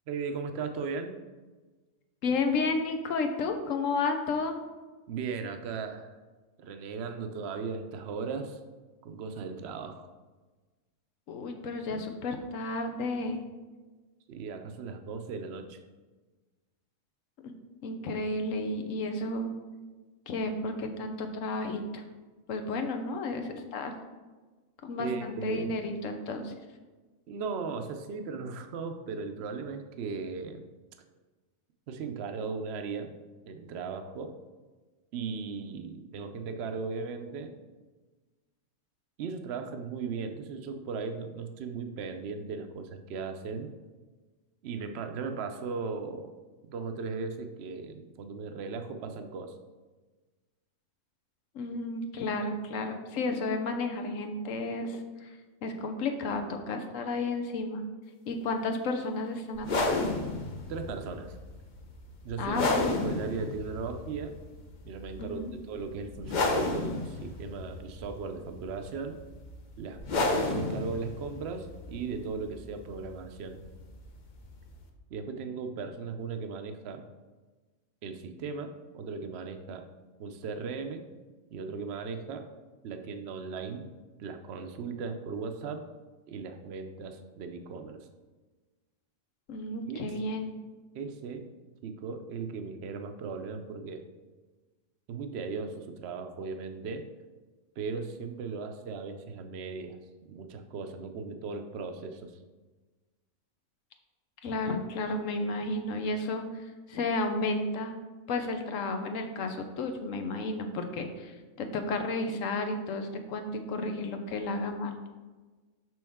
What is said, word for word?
Heidi, ¿cómo estás? ¿Todo bien? Bien, bien, Nico. ¿Y tú? ¿Cómo va todo? Bien, acá renegando todavía a estas horas con cosas del trabajo. Uy, pero ya es súper tarde. Sí, acá son las doce de la noche. Increíble. ¿Y, y eso qué? ¿Por qué tanto trabajito? Pues bueno, ¿no? Debes estar con bastante Eh, dinerito entonces. no, o sea, sí, pero no, pero el problema es que yo soy encargado de un área en trabajo y tengo gente a cargo, obviamente, y ellos trabajan muy bien, entonces yo por ahí no, no estoy muy pendiente de las cosas que hacen y me, pa- ya me pasó dos o tres veces que cuando me relajo pasan cosas. Mm, claro, claro. Sí, eso de manejar gente es, es complicado. Toca estar ahí encima. ¿Y cuántas personas están a tu cargo? Tres personas. Yo soy Ah, el bueno. encargado del área de tecnología y yo me encargo de todo lo que es el funcionamiento del sistema y software de facturación, las, me encargo de las compras y de todo lo que sea programación. Y después tengo personas, una que maneja el sistema, otra que maneja un C R M y otro que maneja la tienda online, las consultas por WhatsApp y las ventas del e-commerce. Mm, Y qué es bien. ese chico el que me genera más problemas porque es muy tedioso su trabajo, obviamente, pero siempre lo hace a veces a medias, muchas cosas, no cumple todos los procesos. Claro, claro, me imagino. Y eso se aumenta, pues el trabajo en el caso tuyo, me imagino, porque te toca revisar y todo este cuento y corregir lo que él haga mal.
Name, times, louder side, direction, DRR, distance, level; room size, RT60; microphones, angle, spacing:
voice 1, 0.1-1.2 5.1-6.2 6.6-8.6 9.0-10.1 14.3-15.8 25.0-25.7 27.3-30.6 31.9-33.1 33.5-34.4 35.1-37.5 39.2-43.7 44.6-46.3 46.6-49.6 60.7-61.4 62.2-64.3 64.8-69.2 69.8-73.6 75.1-77.0 78.0-79.8 80.2-81.0 81.5-82.5 82.8-83.9 84.2-85.8 86.3-88.1 89.9-90.0 90.9-91.5 91.8-94.0 95.1-97.1 97.8-100.0 100.3-102.3, right 5 dB, 60° right, 7 dB, 0.8 m, -37 dB
voice 2, 2.2-4.5 11.3-13.4 17.8-19.5 20.3-22.0 22.5-23.9 24.8-26.6 51.5-57.8 58.3-60.0 62.4-62.9 65.2-65.5 89.5-90.5 104.4-106.4 106.9-107.9 108.3-114.9, left 3 dB, 75° left, 6 dB, 1.1 m, -32 dB
sound 1, 59.6-74.9, left 2 dB, 45° left, 0.7 m, -33 dB
6.1 x 6.1 x 3.5 m, 1.3 s
omnidirectional pair, 1.4 m